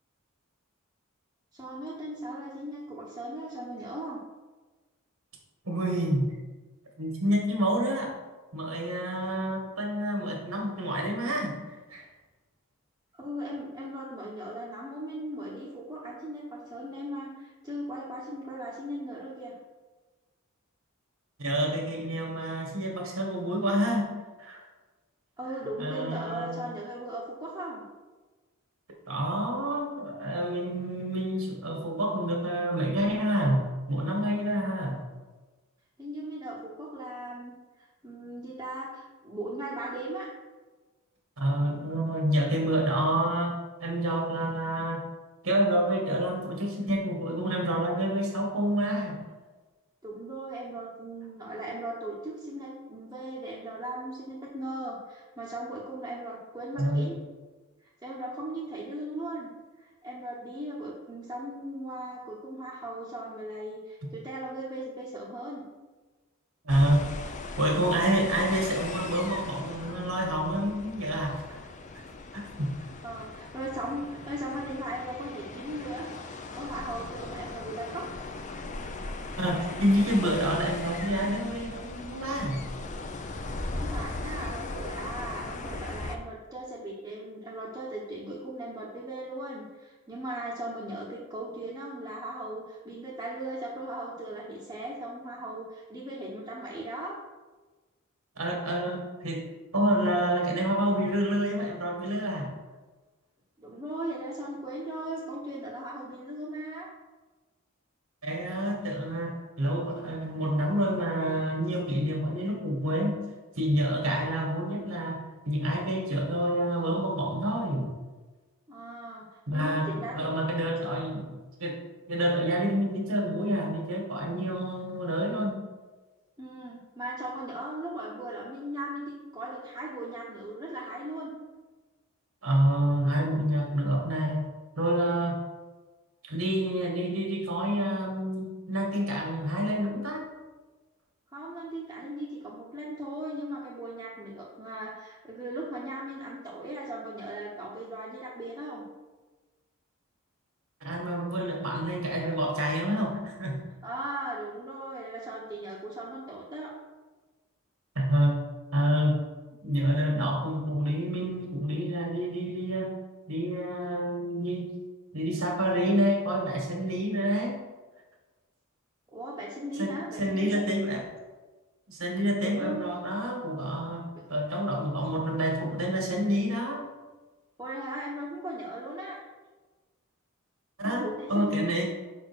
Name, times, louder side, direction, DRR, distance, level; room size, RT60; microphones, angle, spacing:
voice 1, 1.5-4.2 13.2-19.5 25.4-27.8 36.0-40.3 50.0-57.2 58.0-59.5 59.8-65.6 73.0-78.1 83.7-97.2 103.6-106.9 118.7-120.3 126.4-131.3 141.3-148.8 153.8-156.7 169.1-170.6 172.4-172.8 177.6-179.2 180.8-181.8, right 1 dB, 15° right, -7 dB, 1.0 m, -38 dB
voice 2, 5.7-6.4 7.0-8.1 8.5-11.6 11.9-12.1 21.4-24.1 24.4-24.7 25.8-26.6 29.1-35.1 41.4-45.1 45.4-49.2 56.7-57.1 66.6-67.1 67.6-71.6 72.3-72.8 79.4-82.6 98.4-99.5 99.7-102.5 108.2-113.2 113.6-117.9 119.5-121.4 121.6-121.8 122.1-125.6 132.4-134.5 134.8-135.4 136.2-140.3 150.8-153.6 158.0-158.4 158.7-159.2 159.6-162.9 163.3-164.7 165.1-167.6 169.8-169.9 170.2-171.1 171.9-176.9 180.8-181.8, equal, 80° right, 0 dB, 1.8 m, -28 dB
sound 1, 66.7-86.2, left 2 dB, 35° left, 0.5 m, -39 dB
5.2 x 4.4 x 6.2 m, 1.3 s
head